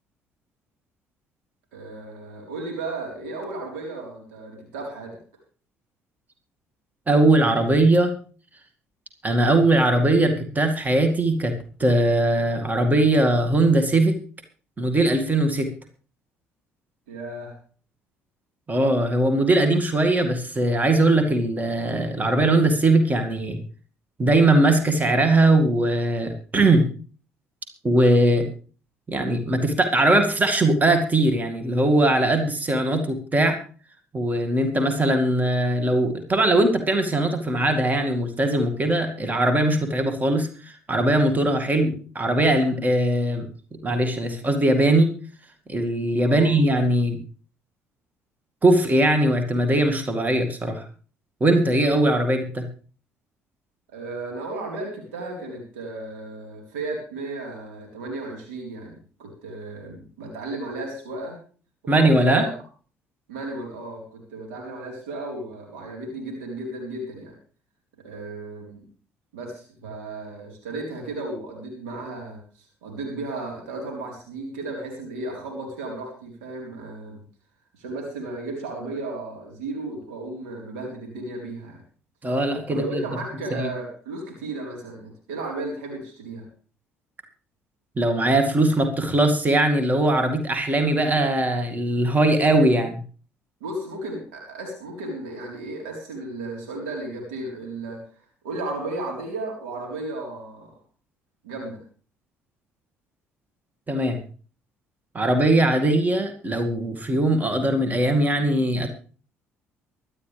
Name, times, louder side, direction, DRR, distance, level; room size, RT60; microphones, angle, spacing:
voice 1, 1.7-5.2 17.1-17.6 46.2-46.5 53.9-61.4 61.8-62.5 63.3-67.3 68.0-68.8 69.3-77.2 77.7-81.8 82.7-86.4 93.6-100.7 101.4-101.8, right 2 dB, 70° right, 0 dB, 3.8 m, -34 dB
voice 2, 7.1-8.1 9.2-14.2 14.8-15.7 18.7-23.6 24.2-26.9 27.8-28.5 29.1-33.6 34.1-43.5 43.8-45.1 45.7-47.2 48.6-50.9 51.4-52.7 61.9-62.5 82.2-83.0 83.6-83.7 88.0-93.0 103.9-104.2 105.1-108.9, right 1 dB, 20° right, 7 dB, 2.2 m, -20 dB
23.5 x 9.8 x 3.4 m, 0.41 s
figure-of-eight pair, 50°, 7 cm